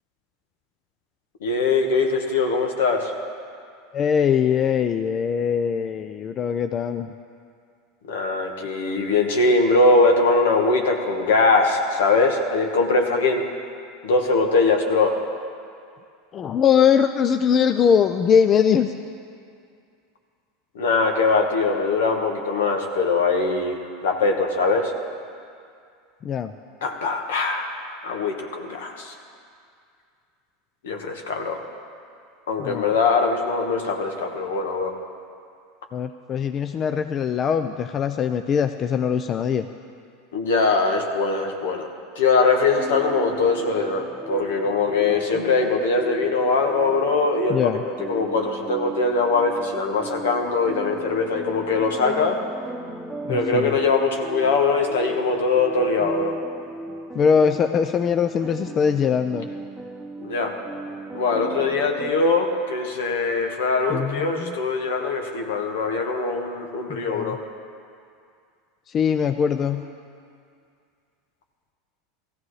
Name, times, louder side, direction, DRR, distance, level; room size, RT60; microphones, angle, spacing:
voice 1, 1.4-3.1 8.1-13.5 14.0-15.2 20.7-24.9 26.8-29.2 30.8-31.6 32.5-35.0 40.3-52.4 53.3-56.4 60.2-60.6 61.1-67.4, left 3 dB, 80° left, 3 dB, 1.5 m, -22 dB
voice 2, 3.9-7.1 16.3-18.9 26.2-26.5 32.6-32.9 35.9-39.7 47.5-47.8 53.2-53.7 57.1-59.5 63.9-64.6 66.9-67.4 68.9-69.8, left 7 dB, 35° left, 8 dB, 0.5 m, -21 dB
sound 1, 42.8-62.1, right 2 dB, 5° right, 1.2 m, -36 dB
17.0 x 14.5 x 3.3 m, 2.3 s
hypercardioid pair, 90°, 0 cm